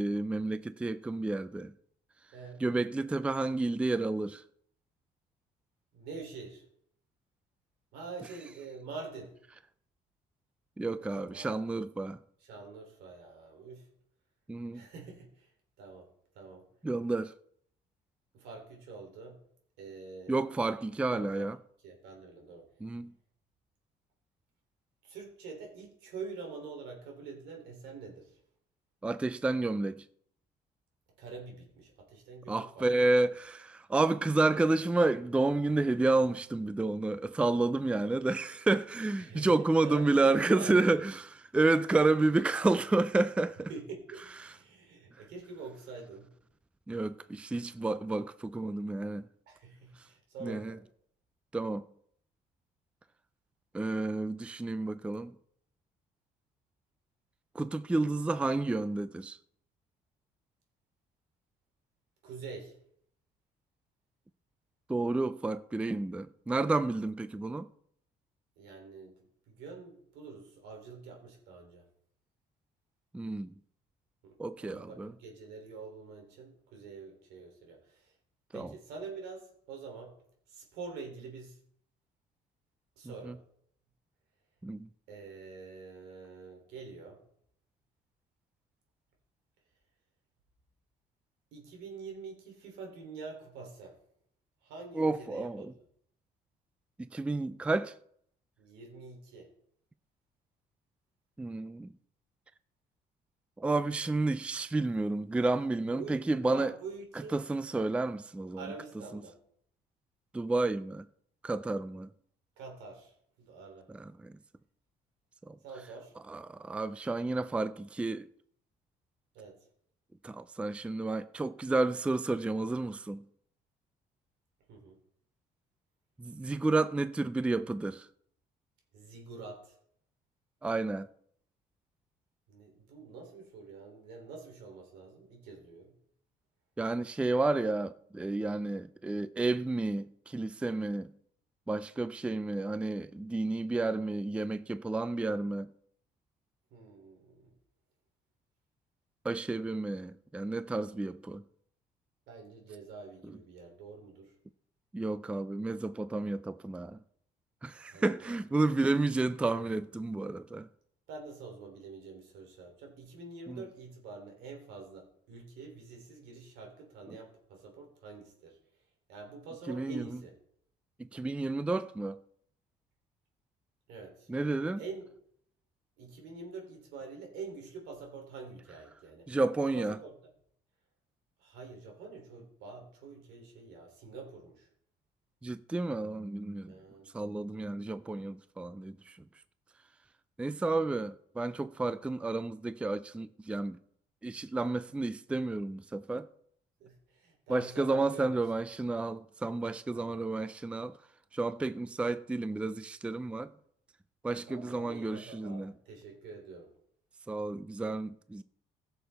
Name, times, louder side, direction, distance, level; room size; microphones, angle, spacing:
voice 1, 0.0-1.7 2.6-4.4 10.8-12.2 14.5-14.9 16.8-17.3 20.3-21.6 22.8-23.1 29.0-30.0 32.5-43.7 46.9-49.3 50.4-50.7 51.5-51.8 53.7-55.4 57.5-59.4 64.9-67.7 73.1-73.5 74.4-75.1 78.5-78.7 83.0-83.4 84.6-84.9 94.9-95.7 97.0-97.9 101.4-101.9 103.6-106.7 107.3-108.7 110.3-111.1 111.4-112.1 113.9-114.4 115.5-115.6 116.3-118.3 120.2-123.2 126.2-128.1 130.6-131.1 136.8-141.1 141.7-145.7 149.2-151.4 154.9-157.0 157.6-160.7 163.5-163.6 167.1-167.2 169.7-170.0 171.0-172.2 174.3-174.8 179.3-180.0 185.4-186.7 187.1-189.2 190.4-193.8 194.2-196.3 197.5-201.0 201.3-203.5 204.2-205.7 207.3-208.4, right 2 dB, 5° right, 0.3 m, -31 dB
voice 2, 2.3-2.6 5.9-6.6 7.9-9.3 11.0-11.5 12.4-13.9 14.7-15.5 15.8-16.1 16.3-16.6 18.3-19.4 19.8-20.3 21.0-21.5 21.8-22.7 25.0-28.4 31.2-32.9 39.2-41.0 43.7-44.3 44.5-46.3 49.5-50.8 62.2-62.8 68.6-69.1 69.5-71.9 74.2-78.1 78.5-80.2 80.5-81.6 83.0-83.4 85.1-87.2 91.5-94.0 94.6-95.8 98.6-99.5 105.9-106.2 106.5-107.4 108.6-109.4 112.6-113.9 115.6-116.2 119.3-119.6 124.7-125.0 128.9-129.8 132.5-135.9 146.7-147.5 152.3-154.3 157.9-158.3 161.1-168.6 169.1-170.4 173.9-174.3 174.6-175.1 176.0-179.3 179.7-180.3 181.4-184.7 186.6-187.1 196.8-198.4 199.9-200.2 204.4-206.7, right 4 dB, 85° right, 3.1 m, -46 dB
16.0 x 6.7 x 3.4 m
cardioid pair, 110°, 17 cm